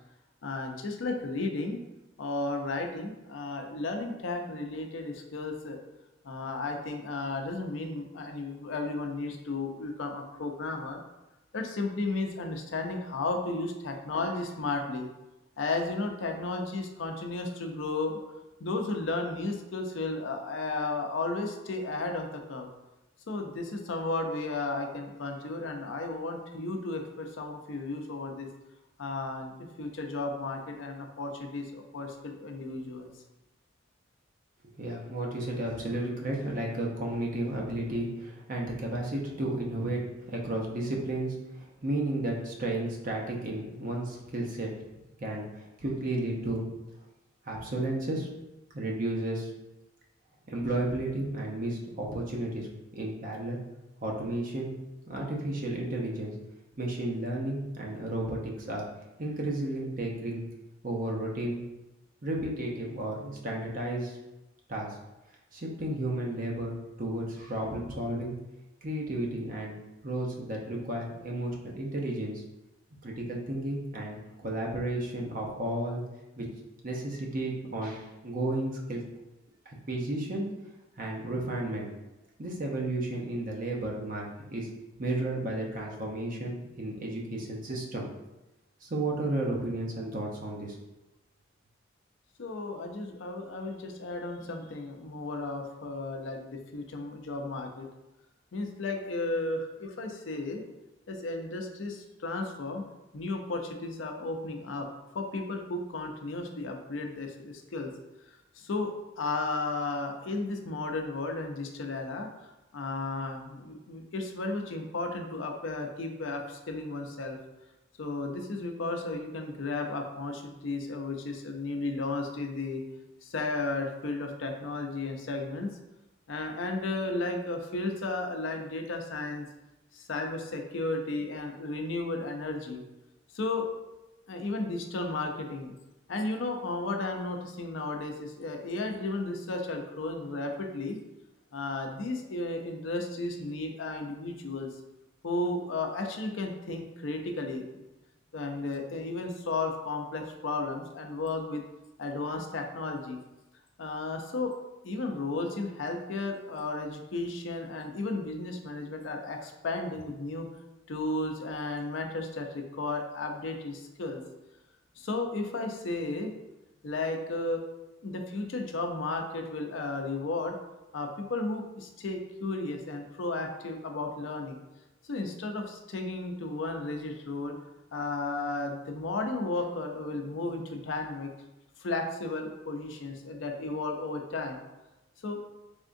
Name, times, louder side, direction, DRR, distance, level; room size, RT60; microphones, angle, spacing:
voice 1, 0.4-1.8 2.2-5.8 6.2-11.0 11.5-15.1 15.6-18.2 18.6-22.7 23.3-28.5 29.0-33.1 92.4-97.9 98.5-100.6 101.1-102.8 103.1-104.9 105.1-107.9 108.6-117.4 118.0-122.8 123.2-125.8 126.3-129.5 129.9-132.8 133.3-133.7 134.3-135.7 136.1-141.0 141.5-144.7 145.2-147.7 148.3-151.6 152.0-153.2 153.8-154.5 154.8-160.5 160.9-164.2 165.0-166.3 166.8-167.6 168.0-170.5 170.9-174.6 175.1-177.6 177.9-181.3 181.8-184.6 185.2-185.4, left 2 dB, 75° left, 4 dB, 0.5 m, -34 dB
voice 2, 34.8-41.4 41.8-44.7 45.2-46.7 47.4-48.3 48.7-49.5 50.5-53.6 54.0-54.8 55.1-56.3 56.8-58.8 59.2-60.4 60.8-61.6 62.2-64.2 64.7-65.0 65.5-68.3 68.8-69.8 70.0-72.4 73.0-76.0 76.4-76.5 76.8-79.0 79.7-80.4 81.0-81.9 82.4-84.7 85.0-88.1 88.8-90.8, right 1 dB, 45° right, -1 dB, 0.7 m, -33 dB
3.6 x 3.5 x 2.6 m, 0.99 s
head